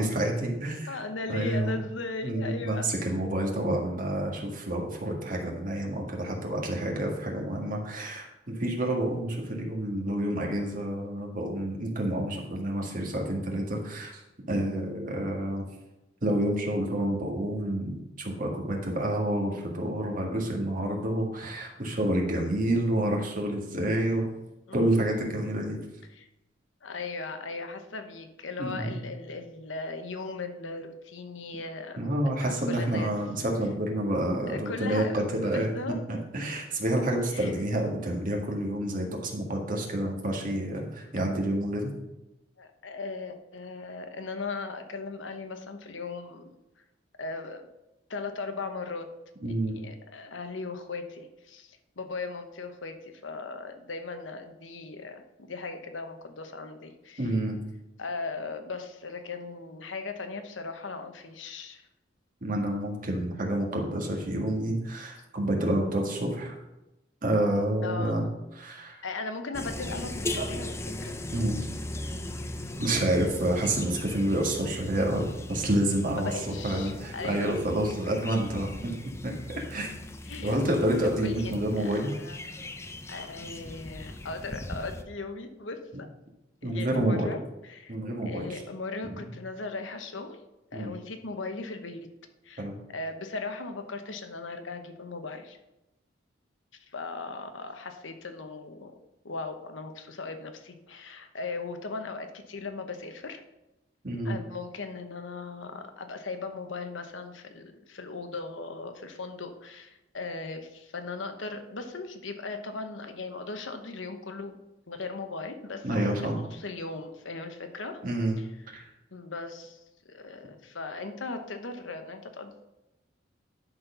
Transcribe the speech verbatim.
في حياتي. آه، أنا ليا أنا ايوه. إزاي؟ مم، أيوه. بمسك الموبايل طبعا، اشوف لو فوت حاجه من نايم او كده، حتى بعت لي حاجه في حاجه مهمه. مفيش بقى، بقوم اشوف اليوم لو يوم اجازه، بقوم ممكن ما اقومش قبل انام اسير ساعتين ثلاثه. لو يوم شغل طبعا بقوم أشوف بقى كوباية القهوة والفطار وهلبس إيه النهاردة و- والشاور الجميل وهروح الشغل ازاي وكل مم. الحاجات الجميلة دي. ايوه ايوه، حاسه بيك، اللي هو ال مم. ال اليوم الروتيني اه، بتاع حاسس إن كل احنا من الناس. ساعة ما كبرنا بقى كلها تتلاقى تلاقي. بالظبط. بس هي الحاجة بتستخدميها أو بتعمليها كل يوم زي طقس مقدس كده، ما ينفعش يعدي اليوم كده. آه، آه، ان انا اكلم اهلي مثلا في اليوم آه، ثلاث اربع مرات، مم. يعني اهلي واخواتي، بابايا ومامتي واخواتي، فدايما دي دي حاجة كده مقدسة عندي. مم. أه بس لكن حاجة تانية بصراحة لا مفيش. ما أنا ممكن حاجة مقدسة في يومي كوباية القهوة بتاعت الصبح. اه، آه. انا ممكن ابدل قهوة بنسكافيه على فكرة. مش عارف، حاسس ان النسكافيه ما بيأثرش فيا أوي، بس لازم قهوة الصبح يعني. ماشي، أيوه ايوه. خلاص أدمنت. وهل تقدري طب تقضي يومك قولي من غير انت، موبايل؟ آه، اقدر اقضي يومي بص، من غير يعني موبايل. مرة، من غير موبايل. آه، مرة كنت نازلة رايحة الشغل، آه، مم. ونسيت موبايلي في البيت. حلو. آه، بصراحة ما فكرتش ان انا ارجع اجيب الموبايل، فحسيت انه واو انا مبسوطة قوي بنفسي. آه، وطبعا اوقات كتير لما بسافر آه، مم. ممكن ان انا ابقى سايبة موبايل مثلا في ال- في الأوضة في الفندق. آه، فان انا اقدر، بس مش بيبقى طبعا، يعني ما اقدرش اقضي اليوم كله من غير موبايل، بس أيوه ممكن في فاهم. نص اليوم، فاهم الفكرة. مم. بس آه، فانت تقدر ان انت تقضي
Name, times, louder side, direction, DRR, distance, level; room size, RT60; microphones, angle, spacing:
voice 1, 0.0-0.9 1.3-1.7 2.2-14.2 14.5-15.7 16.2-24.3 24.7-25.8 28.6-29.0 32.0-35.7 36.3-41.9 49.4-49.8 57.2-57.6 62.4-66.6 67.2-68.2 68.6-69.0 70.4-70.5 71.3-71.7 72.8-75.2 75.5-76.3 76.6-78.9 79.2-79.9 80.4-82.1 86.6-87.3 87.9-88.6 89.0-89.3 90.7-90.9 92.6-92.7 104.0-104.4 115.8-116.4 118.0-118.4 118.7-118.8, right 1 dB, 45° right, 0 dB, 1.8 m, -28 dB
voice 2, 0.9-2.9 24.7-25.0 26.1-26.3 26.8-33.1 34.5-36.0 37.3-37.7 42.6-46.5 47.2-47.7 48.1-49.1 49.4-57.3 58.0-61.9 67.8-68.2 69.0-71.2 76.1-77.5 80.2-80.6 81.2-82.4 83.1-86.1 86.6-88.0 88.3-90.4 90.7-92.1 92.4-95.6 96.9-98.9 99.2-103.4 104.2-114.6 114.9-118.0 118.4-118.5 119.1-122.6, left 3 dB, 90° left, 7 dB, 1.0 m, -38 dB
sound 1, 69.5-85.0, left 1 dB, 15° left, 0.6 m, -38 dB
11.0 x 4.4 x 5.5 m, 0.95 s
head